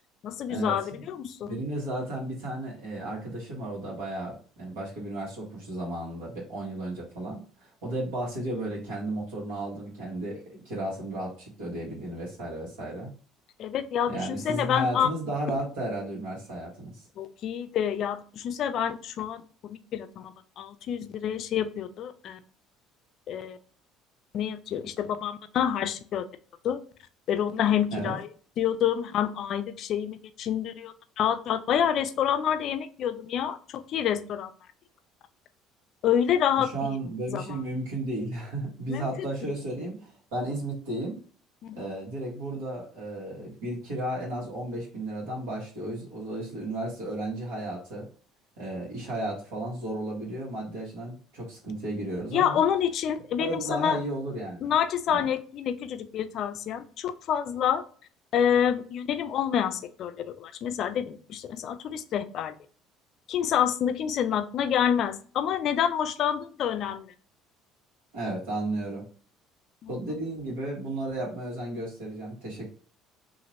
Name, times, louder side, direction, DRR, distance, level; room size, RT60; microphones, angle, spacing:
voice 1, 0.2-1.6 13.6-15.1 15.5-15.6 17.2-19.4 19.7-22.4 23.3-23.6 24.3-26.2 26.6-26.8 27.3-28.3 28.6-34.5 36.0-37.0 37.3-37.6 38.9-39.1 39.4-39.5 41.6-41.8 52.3-54.0 54.6-57.8 58.3-62.5 63.3-67.1 69.8-69.9, left 9 dB, 55° left, 10 dB, 0.4 m, -28 dB
voice 2, 1.4-13.1 14.1-17.1 27.9-28.2 36.6-41.2 41.7-48.1 48.6-52.6 53.4-54.7 55.1-55.2 68.1-69.0 69.9-72.7, right 1 dB, 75° right, -5 dB, 1.3 m, -34 dB
2.9 x 2.5 x 2.8 m, 0.43 s
hypercardioid pair, 60°, 0 cm